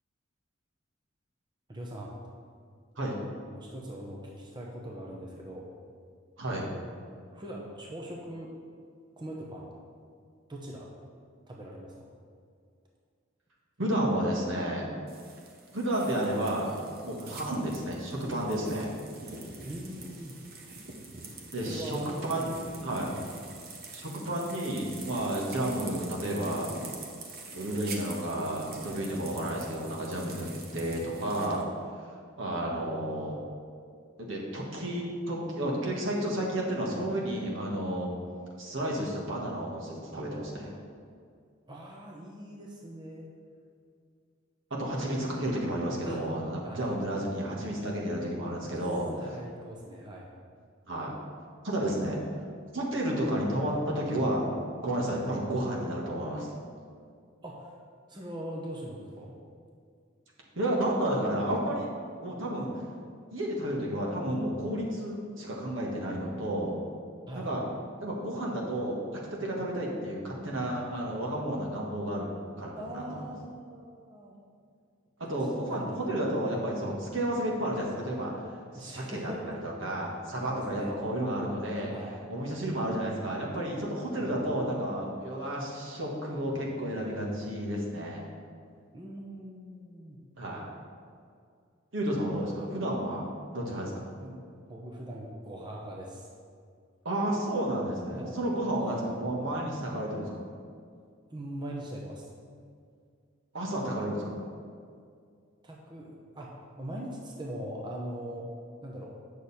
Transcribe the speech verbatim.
りょうさん、あはい。の、一つあの、お聞きしたいことがあるんですけど、あはい。の、普段朝食、米とパン、どちら食べられますか？普段はですね、普段であれば、もうパンですね。食パンですね。うーん。で、それは、食パン、はい。食パンに、まあ、ジャム、例えば、ブルーベリーなのか、ストロベリーでもわからないですけど、なんかジャム塗ってとか、あの、で、時、時、あ結最近、最近やってるのは、その上に、あの、スライスしたバナナを乗せて食べてますね。ああ、いいですね。あと、蜂蜜かける時もありますけどあ、も、あのジャム塗らずに蜂蜜だけでやる時もあるんですけど、最高ですね。はい。はい。ただですね、ホテルとかに泊まった時は、ごめんなさい、多分ご飯になると思います。あ、それはどうしてなんですか？いや、なんなんですかね。あんまり、もう多分、家で食べる時は多分もう効率しか考えてないのと、はい。なんか、やっぱご飯だと炊きたてが食べたいっていう勝手な、あの、わがままな願望があるからかなと思います。ああ、あと、ご飯、確かに。ホテルだと、やっぱりその付け合わせがいっぱいあるじゃないですか。例えば、鮭だったりとか、サバとかやっぱそうですね。こういうのがあるので、はい。お味噌汁もあるじゃないですか。やっぱりちょっとホテルだと、なんか、和食を結構選びがちですね。うーん。はい。ゆうとさんはどうですか？普段はどっち派ですか？ふ僕、普段ご飯派です。ああー、そうなんですね。そのご飯は何ですか？もう毎日炊かれてるんですか？毎日食べます。朝炊かれるんですか？炊く、あ、まあ毎日つっても、あの、なんだろう。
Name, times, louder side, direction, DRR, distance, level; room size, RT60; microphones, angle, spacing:
voice 1, 1.7-2.2 3.5-5.7 6.9-8.5 9.2-9.7 10.5-10.9 11.5-12.1 17.2-17.4 19.6-20.4 21.6-22.6 23.1-23.3 29.3-29.4 30.7-30.8 41.7-43.3 44.7-45.1 46.0-46.2 46.6-46.9 49.2-50.3 57.4-57.7 58.1-59.4 67.3-67.5 72.8-74.4 75.7-76.0 76.4-76.6 78.7-79.6 80.5-80.9 81.9-82.2 84.1-84.4 88.9-90.2 92.3-92.8 94.2-94.4 94.7-96.3 98.1-98.4 98.7-99.1 101.3-102.3 105.6-108.5 108.8-109.1, right 1 dB, 25° right, -2 dB, 0.9 m, -41 dB
voice 2, 13.8-14.9 15.7-16.7 17.0-18.9 21.5-22.0 22.2-22.5 22.8-23.1 23.9-26.7 27.5-31.6 32.0-33.4 34.2-38.1 38.6-40.7 44.8-49.4 50.9-51.1 51.6-52.2 52.7-54.5 54.8-56.5 60.5-61.9 62.2-62.7 63.3-66.7 67.3-67.6 68.0-69.0 69.3-72.3 72.6-73.3 75.3-78.4 78.7-81.9 82.3-88.2 90.4-90.7 91.9-94.0 97.0-100.4 103.5-104.4, right 1 dB, 70° right, -3 dB, 1.7 m, -31 dB
sound 1, 15.1-31.6, right 3 dB, 50° right, 1.0 m, -45 dB
8.7 x 6.5 x 4.2 m, 2.2 s
head